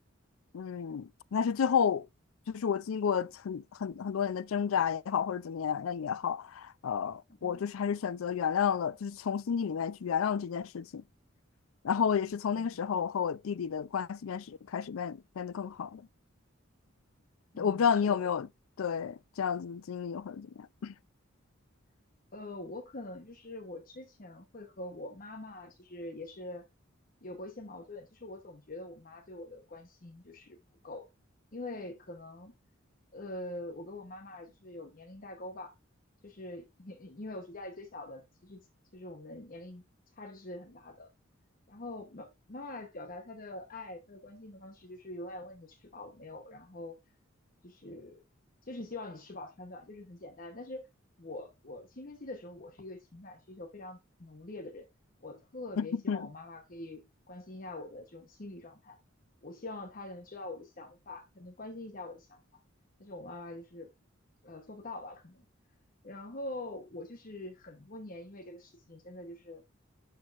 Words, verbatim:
嗯，但是最后就是我经过很很很多年的挣扎也好，或者怎么样也好，呃，我就是还是选择原谅了，就是从心底里面去原谅这件事情。然后也是从那个时候，我和我弟弟的关系变是开始变变得更好的。我不知道你有没有对这样子的经历或者怎么样。呃，我可能就是我之前会和我妈妈就是也是有过一些矛盾，就是我总觉得我妈对我的关心就是不够，因为可能呃我跟我妈妈就是有年龄代沟吧，就是因因为我是家里最小的，其实就是我们的年龄差距是很大的。然后妈妈妈表达她的爱、她的关心的方式就是永远问你吃饱了没有，然后就是就是希望你吃饱穿暖，就是很简单。但是我我青春期的时候，我是一个情感需求非常浓烈的人，我特别希望我妈妈可以关心一下我的这种心理状态，我希望她能知道我的想法，她能关心一下我的想法。但是我妈妈就是呃做不到吧，可能。然后我就是很多年因为这个事情，真的就是。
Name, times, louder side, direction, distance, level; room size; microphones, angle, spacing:
voice 1, 0.5-2.1 2.5-11.0 11.8-16.1 17.6-18.5 18.8-20.9 55.8-56.3, left 7 dB, 85° left, 0.4 m, -31 dB
voice 2, 17.5-18.3 22.3-26.7 27.2-30.6 30.8-31.1 31.5-32.5 33.1-35.7 36.2-38.6 38.9-39.8 40.2-41.1 41.7-46.9 47.6-48.2 48.6-50.9 51.2-54.9 55.2-59.0 59.4-62.6 63.0-63.9 64.4-65.5 66.0-69.6, left 2 dB, 45° left, 0.9 m, -44 dB
10.5 x 4.5 x 2.5 m
head